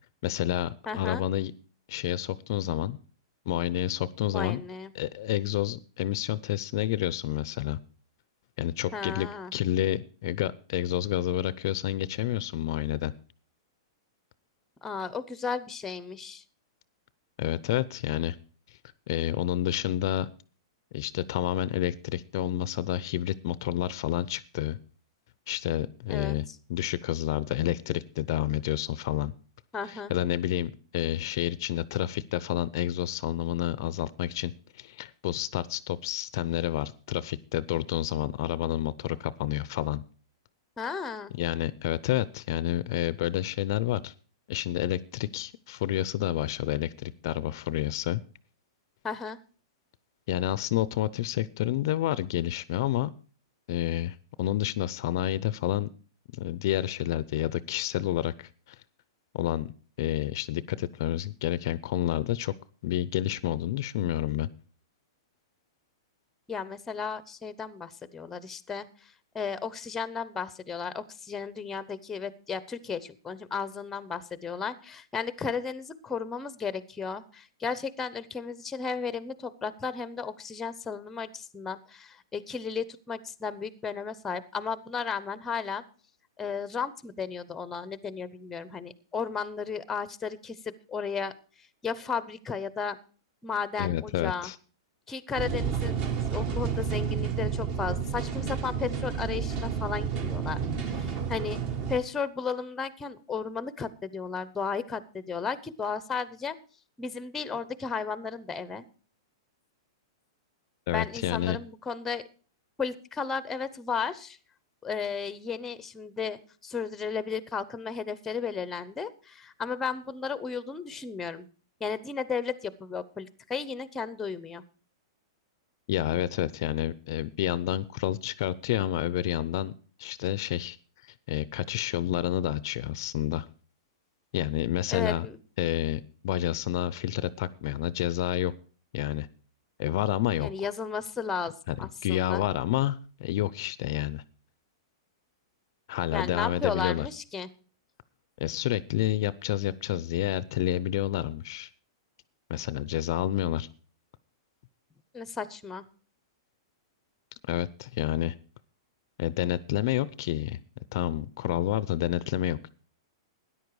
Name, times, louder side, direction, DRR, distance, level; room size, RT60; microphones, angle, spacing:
voice 1, 0.2-1.5 1.9-3.0 3.5-4.6 4.9-7.8 8.6-13.1 17.4-18.4 19.1-20.3 20.9-24.8 25.5-29.3 29.9-40.0 41.4-44.1 44.5-48.2 50.3-53.1 53.7-55.9 56.3-58.5 59.3-59.7 60.0-62.5 62.8-64.5 93.8-94.6 110.9-111.6 125.9-129.7 130.0-130.8 131.3-133.5 134.3-135.3 135.6-138.5 138.9-139.3 139.8-140.5 141.7-141.8 142.0-144.2 145.9-147.1 148.4-151.7 152.5-153.7 157.5-158.3 159.2-160.6 160.9-162.7, left 13 dB, 50° left, 19 dB, 0.5 m, -29 dB
voice 2, 0.9-1.2 4.3-4.9 8.9-9.5 14.8-16.4 26.1-26.4 29.7-30.1 40.8-41.3 49.0-49.4 66.5-85.8 86.4-90.6 90.9-91.3 91.8-93.0 93.4-94.5 95.1-96.0 96.3-100.6 100.9-101.6 101.9-106.6 107.0-108.8 110.9-112.2 112.8-114.4 114.8-121.5 121.8-124.6 134.9-135.4 140.4-141.5 141.8-142.4 146.1-147.5 155.1-155.8, left 5 dB, 10° left, 16 dB, 0.8 m, -34 dB
sound 1, 95.4-102.0, right 6 dB, 35° right, 1.6 m, -30 dB
13.5 x 10.0 x 4.7 m, 0.39 s
hypercardioid pair, 150°, 2 cm